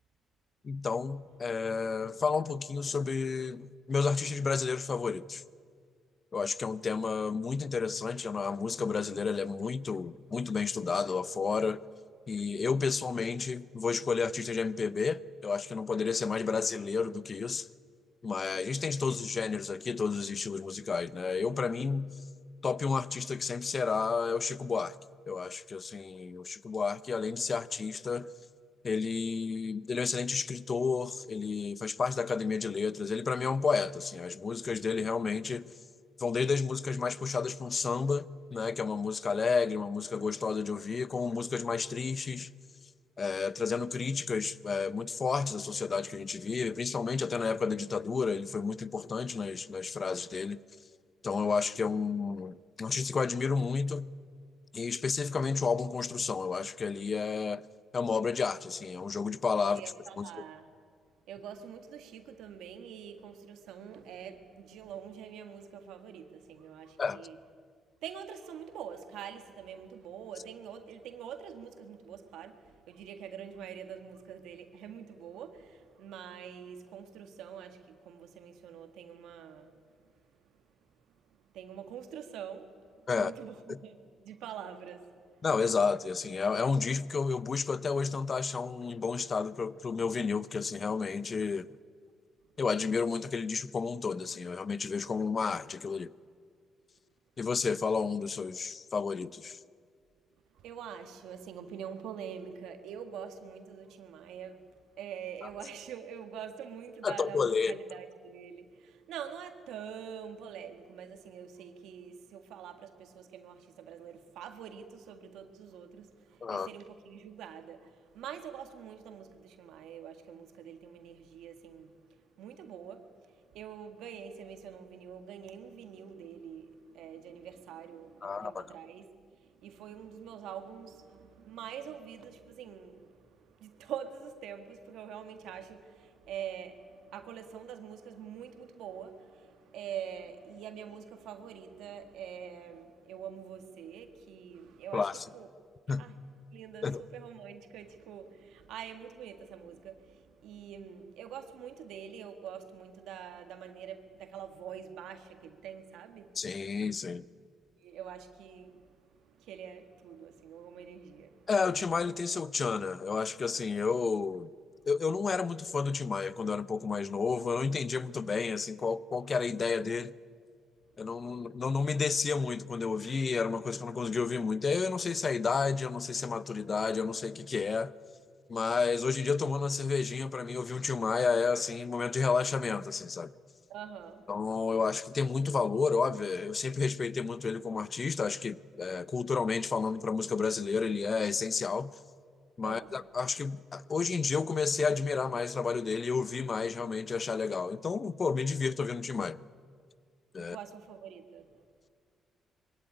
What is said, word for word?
Então, é, falar um pouquinho sobre meus artistas brasileiros favoritos. Eu acho que é um tema muito interessante. A música brasileira ela é muito, muito bem estudada lá fora. E eu, pessoalmente, vou escolher artistas de M P B. Eu acho que não poderia ser mais brasileiro do que isso. Mas a gente tem de todos os gêneros aqui, todos os estilos musicais, né? Eu, para mim, top um artista que sempre será é o Chico Buarque. Eu acho que, assim, o Chico Buarque, além de ser artista, ele, ele é um excelente escritor, ele faz parte da Academia de Letras. Ele, para mim, é um poeta, assim. As músicas dele realmente vão desde as músicas mais puxadas para um samba, né, que é uma música alegre, uma música gostosa de ouvir, com músicas mais tristes, é, trazendo críticas é, muito fortes à sociedade que a gente vive, principalmente até na época da ditadura. Ele foi muito importante nas, nas frases dele. Então eu acho que é um, um artista que eu admiro muito, e especificamente o álbum Construção. Eu acho que ali é, é uma obra de arte, assim, é um jogo de É, palavras eu com ia as músicas. falar. Eu gosto muito do Chico também e Construção é de longe a minha música favorita, assim. Eu acho É, que tem outras que são muito boas. Cálice também é muito boa. Tem, ou- ele tem outras músicas muito boas, claro. Eu diria que a grande maioria das músicas dele é muito boa, mas Construção, acho que como você mencionou, tem uma tem uma construção muito é. boa de palavras. Não, exato. E, assim, é, é um disco que eu, eu busco até hoje tentar achar um em bom estado para o meu vinil, porque assim, realmente eu admiro muito aquele disco como um todo, assim, eu realmente vejo como uma arte aquilo ali. E você, fala um dos seus favoritos. Eu acho, assim, opinião polêmica. Eu gosto muito do Tim Maia. É, eu acho, eu gosto muito É da, tão da polêmico. musicalidade dele. Não, não é tão polêmico, mas assim, eu sei que se eu falar para as pessoas que é meu artista brasileiro favorito sobre todos os outros, eu Ah, seria um pouquinho julgada. Mas eu gosto muito da música do Tim Maia. Eu acho que a música dele tem uma energia, assim, muito boa. Eu ganhei, você mencionou um vinil, eu ganhei um vinil dele é, de aniversário há um ah, tempo bacana. atrás. E foi um dos meus álbuns mais ouvidos, tipo assim, de todos os tempos, porque eu realmente acho é, a coleção das músicas muito, muito boa. É, e a minha música favorita é Eu Amo Você, que eu acho, tipo, Clássico. ai, linda, super romântica, tipo, ai, é muito bonita essa música. E hum, eu gosto muito dele, eu gosto muito da, da maneira, daquela voz baixa que ele tem, sabe? Sim, sim. Eu acho que, que ele é tudo, assim, uma energia. É, o Tim Maia ele tem seu tchan, né? Eu acho que assim, eu, eu, eu não era muito fã do Tim Maia quando eu era um pouco mais novo, eu não entendia muito bem, assim, qual, qual que era a ideia dele. Eu não, não, não me descia muito quando eu ouvia, era uma coisa que eu não conseguia ouvir muito. Aí eu não sei se é a idade, eu não sei se é a maturidade, eu não sei o que que é. Mas hoje em dia, tomando uma cervejinha, pra mim, ouvir um Tim Maia é, assim, um momento de relaxamento, assim, sabe? Aham. Então, eu acho que tem muito valor, óbvio. Eu sempre respeitei muito ele como artista. Acho que, é, culturalmente falando, para a música brasileira, ele é essencial. Mas Aham. a- acho que hoje em dia eu comecei a admirar mais o trabalho dele e ouvir mais realmente e achar legal. Então, pô, me divirto ouvindo o Tim Maia. Qual a sua favorita?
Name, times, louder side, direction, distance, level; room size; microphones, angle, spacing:
voice 1, 0.6-5.4 6.3-11.8 12.3-17.7 18.2-22.1 22.6-24.9 25.3-28.3 28.8-35.7 36.2-38.3 38.5-42.5 43.2-50.6 51.2-54.1 54.7-57.6 57.9-59.8 60.2-60.3 67.0-67.3 83.1-83.3 85.4-91.7 92.6-96.1 97.4-99.6 107.0-107.8 116.4-116.7 128.2-128.6 144.9-145.2 145.9-146.1 146.8-147.0 156.4-157.2 161.5-164.5 164.9-170.1 171.0-177.9 178.5-183.3 184.3-191.9 192.6-199.4 200.3-200.6, left 5 dB, 40° left, 0.7 m, -31 dB
voice 2, 18.9-19.3 59.6-60.7 61.3-67.4 68.0-80.6 81.0-85.5 100.5-145.1 145.3-145.5 146.0-146.2 146.5-156.4 157.8-161.5 171.0-171.5 183.7-184.3 192.6-193.0 200.4-201.5, right 8 dB, 85° right, 1.8 m, -45 dB
22.0 x 17.0 x 9.8 m
cardioid pair, 90°, 0 cm